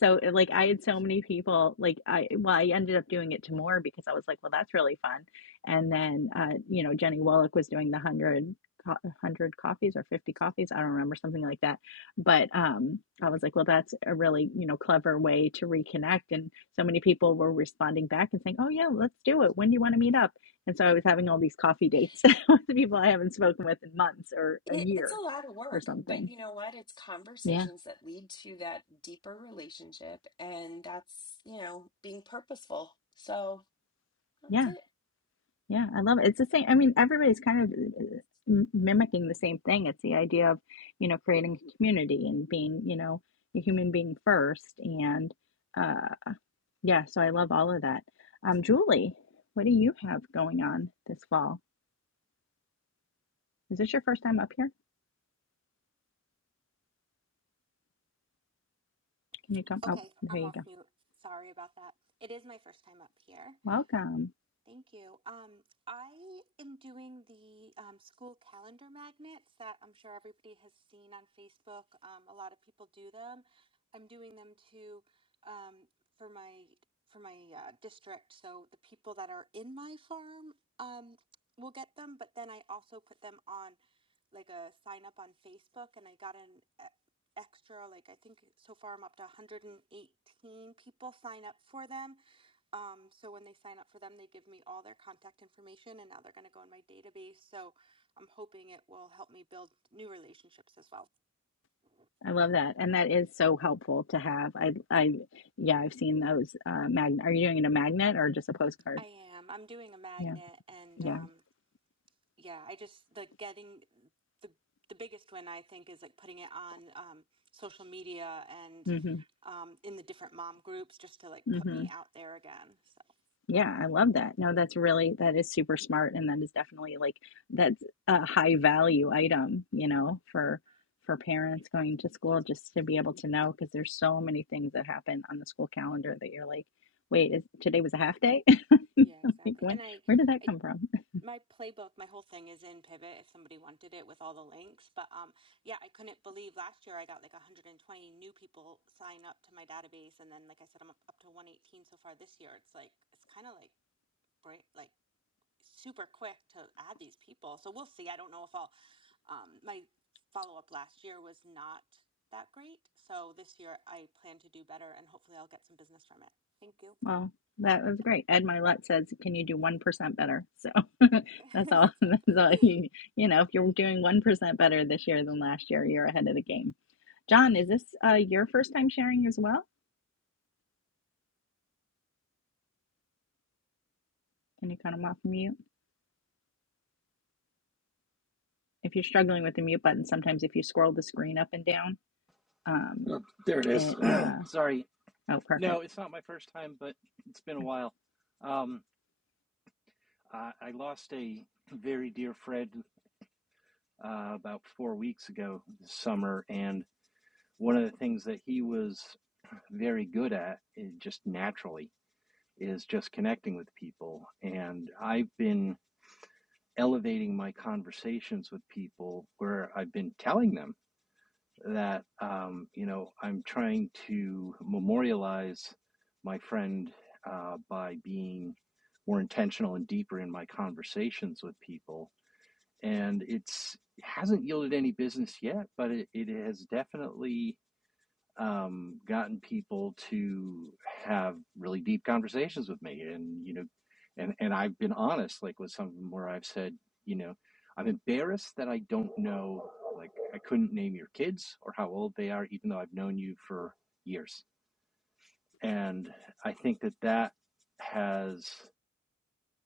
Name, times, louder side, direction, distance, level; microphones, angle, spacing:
voice 1, 0.0-8.5 8.9-16.5 16.8-20.3 20.7-25.1 25.9-26.3 27.4-27.7 34.5-34.7 35.7-38.2 38.5-43.2 43.5-45.3 45.7-46.4 46.8-48.0 48.4-49.1 49.6-50.9 51.3-51.6 53.7-54.7 59.5-60.0 60.3-60.5 63.6-64.3 102.2-109.0 110.2-110.4 111.0-111.3 118.9-119.2 121.5-121.9 123.5-127.1 127.5-130.6 131.1-136.6 137.1-139.8 140.1-141.0 167.0-167.3 167.6-172.9 173.2-176.7 177.3-179.6 184.6-185.6 188.9-192.0 192.7-193.1 193.7-194.4 195.3-195.7, left 5 dB, 65° left, 0.6 m, -27 dB
voice 2, 24.7-33.6 34.4-34.8, left 2 dB, 25° left, 3.9 m, -42 dB
voice 3, 59.5-60.9 61.2-61.9 62.2-63.7 64.7-75.0 75.4-75.9 76.2-76.7 77.1-81.2 81.6-83.8 84.3-86.9 87.4-101.1 101.8-102.1 102.6-102.9 109.0-111.4 112.4-114.1 114.4-114.6 114.9-117.2 117.5-122.9 130.7-130.8 139.0-140.0 140.4-140.5 141.2-150.9 151.2-152.9 153.3-153.7 154.4-154.9 155.6-159.9 160.3-162.0 162.3-166.3 166.6-167.0 171.4-171.9 172.5-172.7 177.5-177.7, right 3 dB, 25° right, 4.7 m, -49 dB
voice 4, 193.1-194.9 195.6-196.9 197.5-197.9 198.4-198.8 200.3-202.8 204.0-206.8 207.6-209.2 209.4-211.9 212.6-215.8 216.0-216.3 216.8-220.7 221.6-225.7 226.2-228.5 229.1-232.1 232.4-232.5 232.8-237.5 238.4-246.8 247.1-247.3 247.7-253.7 254.1-254.4 255.2-255.3 255.6-257.3 257.8-258.7, equal, ahead, 2.5 m, -35 dB
head